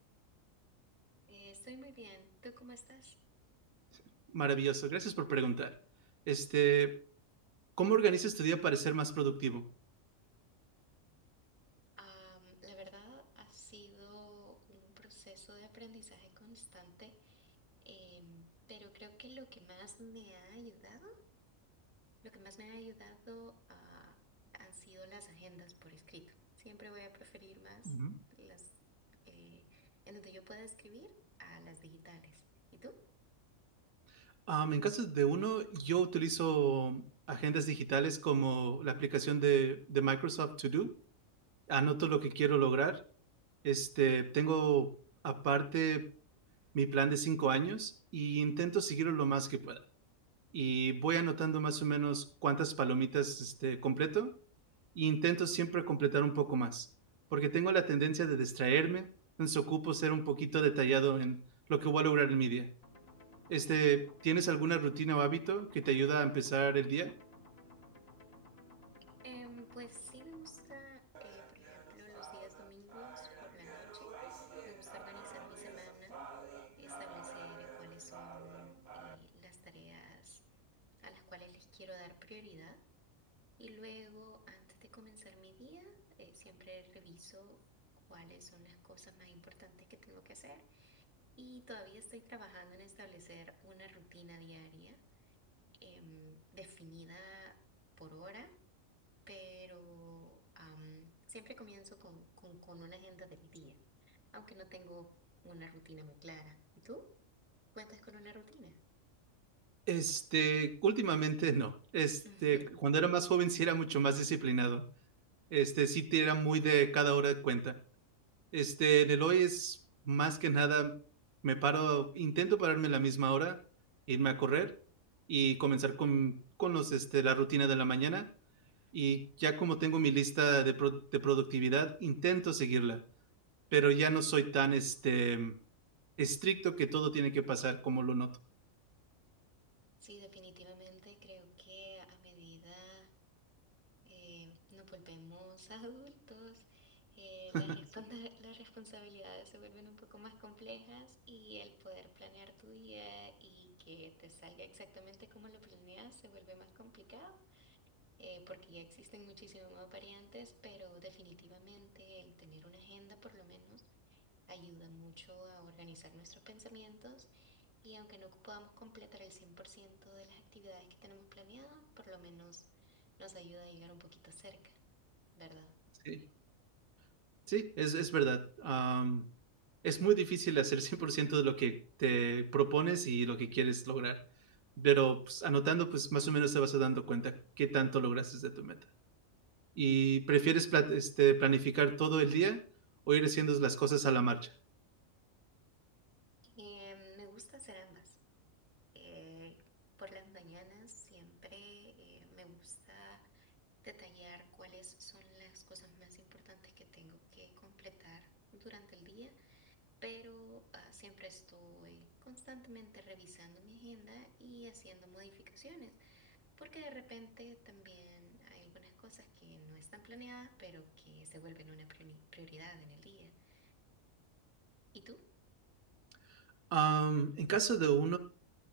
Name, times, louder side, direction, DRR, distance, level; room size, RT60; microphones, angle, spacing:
voice 1, 1.3-3.1 12.0-17.6 17.8-21.1 22.2-24.2 24.6-26.2 26.6-27.9 28.4-28.7 29.2-31.1 31.4-32.4 32.7-32.9 69.2-76.2 76.8-80.4 81.0-82.8 83.6-87.6 88.1-91.0 91.4-95.0 95.3-95.4 95.8-97.5 98.0-98.5 99.3-103.8 104.1-105.1 105.4-106.6 106.8-107.0 107.7-108.8 112.2-112.7 140.0-143.1 144.0-157.8 158.2-163.8 164.1-164.2 164.5-174.8 175.3-175.7 196.4-198.2 198.9-199.6 200.0-203.5 203.8-209.7 210.0-223.7 224.9-225.2, right 1 dB, 10° right, 4 dB, 2.3 m, -54 dB
voice 2, 4.3-5.7 6.3-6.9 7.8-9.6 27.9-28.2 34.5-40.9 41.7-43.0 43.6-44.9 45.2-46.0 46.7-49.8 50.5-54.3 55.0-56.9 57.3-59.1 59.4-61.4 61.7-62.7 63.5-67.1 109.9-114.8 115.5-117.7 118.5-119.8 120.0-120.9 121.4-123.6 124.1-124.7 125.3-128.3 128.9-133.0 133.7-135.6 136.2-138.3 147.5-147.8 176.0-176.2 177.5-179.3 179.8-184.2 184.8-188.8 189.8-192.6 193.1-194.5 226.7-228.2, right 7 dB, 80° right, 7 dB, 1.3 m, -31 dB
sound 1, 62.8-70.8, left 2 dB, 75° left, 3.0 m, -58 dB
sound 2, 71.1-79.1, right 7 dB, 55° right, 1.0 m, -51 dB
20.5 x 15.5 x 2.2 m, 0.41 s
omnidirectional pair, 1.4 m